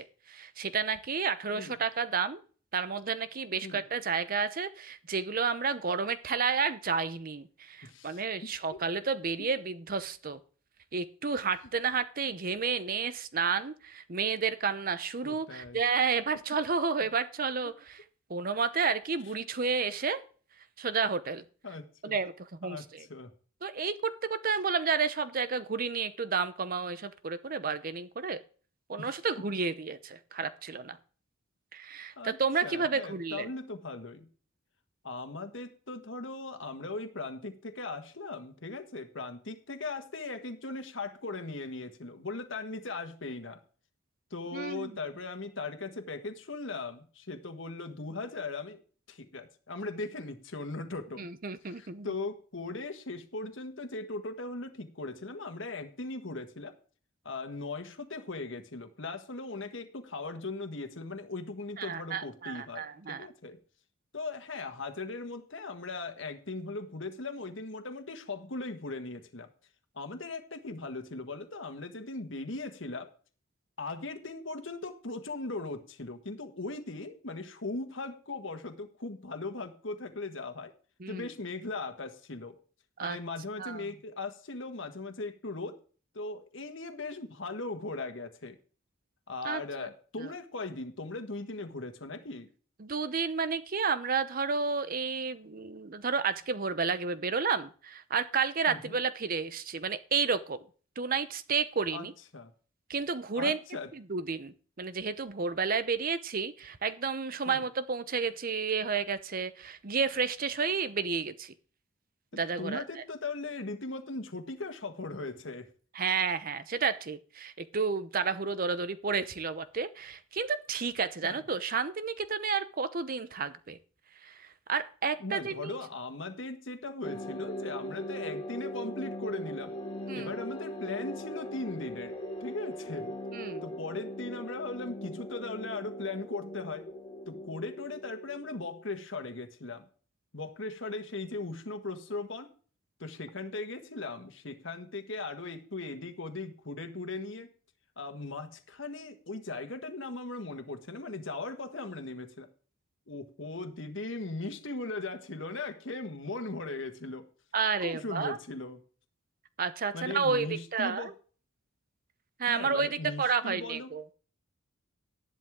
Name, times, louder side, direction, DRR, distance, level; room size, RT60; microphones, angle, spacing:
voice 1, 0.0-2.4 2.7-10.4 10.9-18.0 18.3-20.2 20.8-21.4 22.0-23.1 23.6-28.4 28.9-31.0 31.7-33.5 44.5-45.0 51.2-52.1 61.8-63.3 81.0-81.3 83.0-83.2 83.6-83.9 89.4-89.6 90.2-90.3 92.8-100.6 101.0-102.1 102.9-103.6 103.9-111.5 112.3-113.0 115.9-123.8 124.2-125.8 130.1-130.3 133.3-133.7 157.5-158.4 159.6-161.1 162.4-164.0, right 5 dB, 45° right, 13 dB, 0.8 m, -31 dB
voice 2, 7.8-8.2 8.7-8.8 9.4-9.5 15.2-15.8 21.6-22.2 22.6-23.3 29.0-29.1 32.2-34.3 35.0-43.6 44.3-48.8 49.1-51.3 51.7-56.7 57.2-63.6 64.1-69.5 69.9-73.1 73.8-80.7 81.1-82.6 83.0-85.8 86.1-88.6 89.3-92.5 98.7-99.0 101.9-102.1 102.3-102.5 103.4-103.9 107.4-107.6 112.6-115.7 121.2-121.4 125.2-129.7 130.1-132.1 132.4-133.1 133.6-136.9 137.3-139.9 140.3-142.5 143.0-147.5 148.0-152.5 153.1-157.2 157.8-158.8 159.9-161.1 162.5-163.9, left 3 dB, 65° left, 7 dB, 1.5 m, -39 dB
sound 1, 127.0-138.8, equal, 25° left, 2.7 m, -40 dB
12.5 x 11.0 x 3.7 m, 0.40 s
head